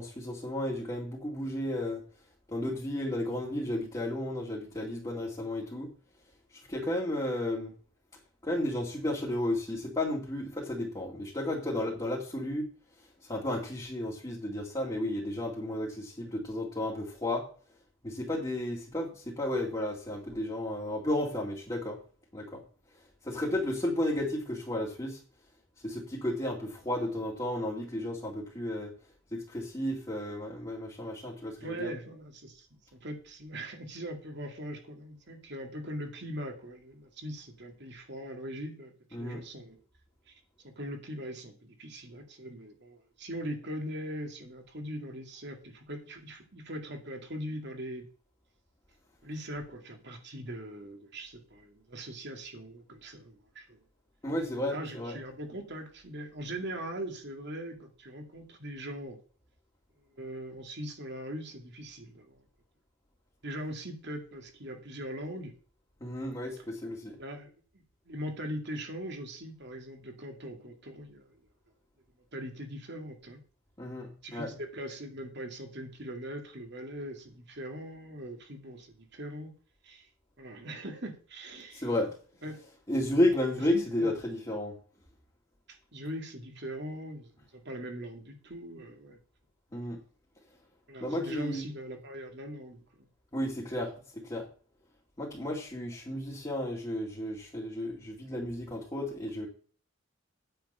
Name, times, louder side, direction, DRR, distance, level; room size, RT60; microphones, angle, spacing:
voice 1, 0.0-2.0 2.5-5.9 6.7-7.7 8.4-12.7 13.3-17.4 18.0-22.0 22.3-22.6 23.2-25.2 25.8-28.9 29.3-31.9 39.1-39.4 54.2-55.1 66.0-67.2 73.8-74.5 81.7-82.1 82.9-84.7 89.7-90.0 91.0-91.6 93.3-93.9 94.2-94.5 95.2-99.5, left 1 dB, 20° left, -5 dB, 2.3 m, -33 dB
voice 2, 31.6-39.8 40.3-48.0 49.2-53.8 54.7-59.2 60.1-62.4 63.4-65.5 66.6-66.7 67.2-67.5 68.1-71.4 72.3-73.4 74.2-79.5 79.8-80.1 80.4-81.9 82.4-82.5 83.7-84.3 85.7-89.2 90.9-93.1, equal, 55° right, 4 dB, 2.3 m, -41 dB
9.3 x 8.0 x 5.6 m, 0.42 s
head